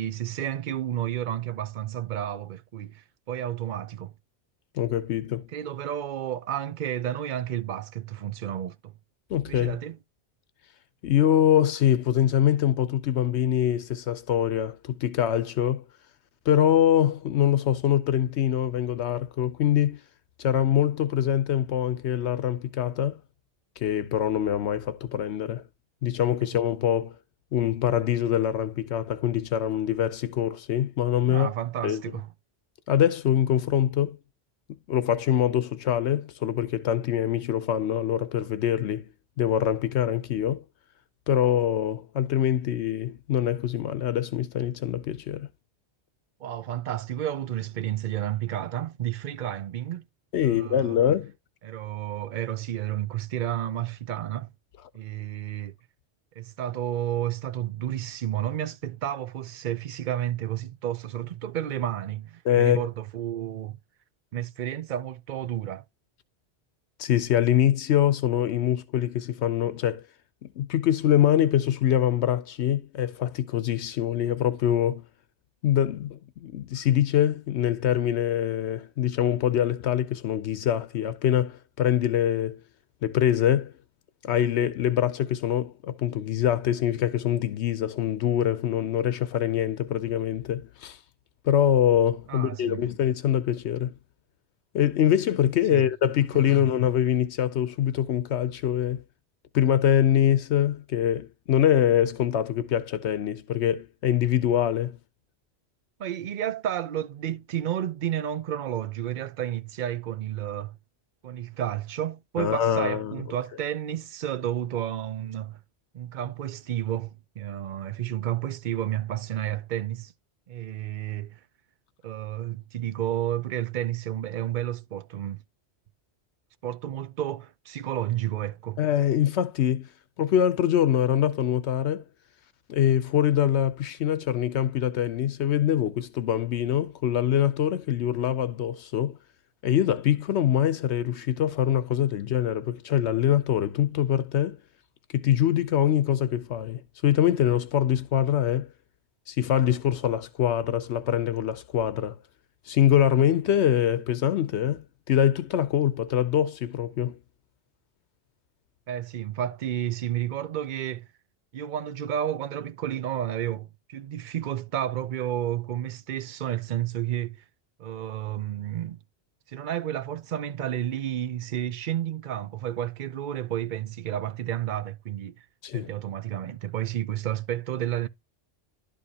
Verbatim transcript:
se sei anche uno, io ero anche abbastanza bravo, per cui poi è automatico. Ho capito. Credo però anche da noi anche il basket funziona molto. Ok. Invece da te? Io sì, potenzialmente un po' tutti i bambini stessa storia, tutti calcio, però non lo so, sono trentino, vengo da Arco, quindi c'era molto presente un po' anche l'arrampicata, che però non mi ha mai fatto prendere. Diciamo che siamo un po' un paradiso dell'arrampicata, quindi c'erano diversi corsi, ma non mi ha Ah, preso. fantastico. Adesso in confronto lo faccio in modo sociale, solo perché tanti miei amici lo fanno, allora per vederli devo arrampicare anch'io, però altrimenti non è così male, adesso mi sta iniziando a piacere. Wow, fantastico. Io ho avuto un'esperienza di arrampicata, di free climbing. Ehi, Eh, bello, eh? ero, ero, sì, ero in costiera amalfitana e è stato, è stato durissimo. Non mi aspettavo fosse fisicamente così tosto, soprattutto per le mani. Mi Eh, ricordo fu un'esperienza molto dura. sì, sì, all'inizio sono i muscoli che si fanno, cioè, più che sulle mani, penso sugli avambracci, è faticosissimo lì, è proprio, da- si dice nel termine, diciamo un po' dialettale, che sono ghisati, appena prendi le, le prese, hai le, le braccia che sono appunto ghisate, significa che sono di ghisa, sono dure, non, non riesci a fare niente praticamente, però, Ah, devo sì. dire, mi sta iniziando a piacere. E invece perché Sì. da piccolino non avevi iniziato subito con calcio e prima tennis, che non è scontato che piaccia tennis, perché è individuale. Poi in realtà l'ho detto in ordine non cronologico, in realtà iniziai con il, con il calcio, poi passai Ah, appunto ok. al tennis dovuto a un, un campo estivo. Eh, feci un campo estivo, mi appassionai al tennis e eh, ti dico, pure il tennis è un, be- è un bello sport, un sport molto psicologico, ecco. Eh, infatti, proprio l'altro giorno ero andato a nuotare e fuori dalla piscina c'erano i campi da tennis e vedevo questo bambino con l'allenatore che gli urlava addosso e io da piccolo mai sarei riuscito a fare una cosa del genere perché c'hai l'allenatore tutto per te che ti giudica ogni cosa che fai. Solitamente nello sport di squadra è si fa il discorso alla squadra, se la prende con la squadra. Singolarmente è pesante, eh? Ti dai tutta la colpa, te la addossi proprio. Eh sì, infatti sì, mi ricordo che io quando giocavo, quando ero piccolino, avevo più difficoltà proprio con me stesso, nel senso che ehm, se non hai quella forza mentale lì, se scendi in campo, fai qualche errore, poi pensi che la partita è andata e quindi Sì. perdi automaticamente. Poi sì, questo aspetto della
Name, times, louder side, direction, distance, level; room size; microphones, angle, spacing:
voice 1, 0.0-4.1 5.5-8.9 9.5-10.0 31.3-32.3 46.4-50.1 50.4-51.0 51.6-54.5 54.9-55.7 56.4-63.8 64.3-65.8 92.3-92.8 95.7-95.9 96.5-96.6 106.0-110.8 111.2-115.6 115.9-120.1 120.5-121.4 122.0-125.4 126.6-128.8 158.9-161.1 161.5-167.4 167.8-169.0 169.5-175.5 175.7-178.1, right 11 dB, 55° right, 0.7 m, -31 dB
voice 2, 4.7-5.5 9.3-9.8 11.0-15.8 16.5-20.0 20.4-23.2 23.8-25.6 26.0-27.1 27.5-31.5 31.8-32.0 32.9-34.2 34.9-39.1 39.4-40.6 41.3-45.5 50.3-51.3 62.5-62.9 67.0-70.0 70.4-75.0 75.6-82.6 83.0-83.7 84.2-91.0 91.4-93.9 94.7-99.0 99.5-105.0 112.4-113.2 128.8-129.9 130.2-132.0 132.7-139.2 139.6-144.6 145.2-148.7 149.3-152.2 152.7-157.2 175.6-175.9, left 10 dB, 80° left, 0.9 m, -24 dB
11.5 x 4.8 x 2.8 m
omnidirectional pair, 1.1 m